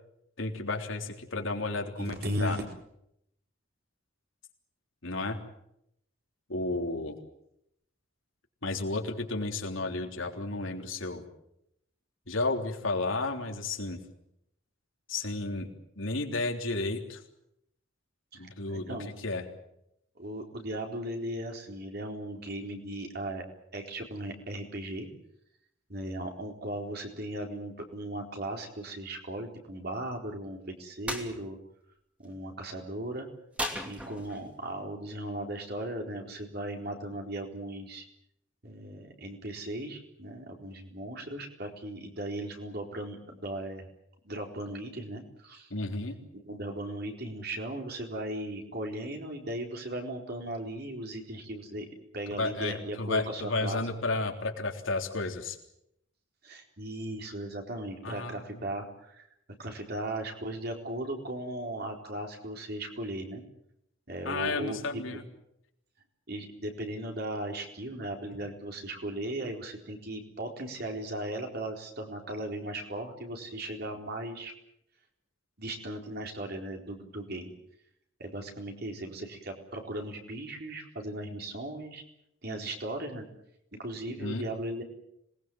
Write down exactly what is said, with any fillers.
Tenho que baixar esse aqui para dar uma olhada como é que tá. Não é? O... Mas o outro que tu mencionou ali, o Diablo, eu não lembro se eu já ouvi falar, mas assim, sem nem ideia direito do, do que Então, que é. o, o Diablo, ele é assim, ele é um game de ah, action R P G, né, o qual você tem ali um- uma classe que você escolhe, tipo um bárbaro, um feiticeiro, uma caçadora, e com ao desenrolar da história, né, você vai matando ali alguns eh, N P Cs, né, alguns monstros, para que e daí eles vão dobrando, do- eh, dropando itens, né, Uhum. vão derrubando itens no chão e você vai colhendo e daí você vai montando ali os itens que você Tu pega vai, ali de, aí, de tu acordo com vai, a tu sua vai classe. usando para para craftar as coisas. Isso, exatamente, para Ah, craftar, pra craftar as coisas de acordo com a classe que você escolher, né? É, ah, eu não o, o tipo, sabia. e dependendo da skill, né, a habilidade que você escolher, aí você tem que potencializar ela para ela se tornar cada vez mais forte e você chegar mais distante na história, né, do, do game. É basicamente isso. Aí você fica procurando os bichos, fazendo as missões, tem as histórias, né? Inclusive, o Hum? Diablo ele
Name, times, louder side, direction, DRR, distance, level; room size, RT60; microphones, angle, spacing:
voice 1, 0.4-2.6 5.0-5.4 6.5-7.2 8.6-11.2 12.3-14.0 15.1-17.2 18.3-19.4 45.7-46.2 52.4-55.6 58.0-58.6 64.3-65.2 84.2-84.4, left 3 dB, 75° left, 4 dB, 3.5 m, -32 dB
voice 2, 2.0-2.6 18.3-19.1 20.2-23.4 23.7-25.1 25.9-31.6 32.2-33.3 33.8-38.1 38.6-43.9 44.2-45.7 46.3-51.9 52.1-53.8 56.4-59.3 59.6-63.4 64.1-65.0 66.3-74.5 75.6-77.5 78.2-82.0 82.4-83.3 83.7-84.8, right 1 dB, 50° right, 2 dB, 4.2 m, -37 dB
sound 1, 31.1-31.3 33.6-34.5, equal, 5° right, 2.8 m, -35 dB
26.0 x 20.0 x 7.8 m, 0.78 s
head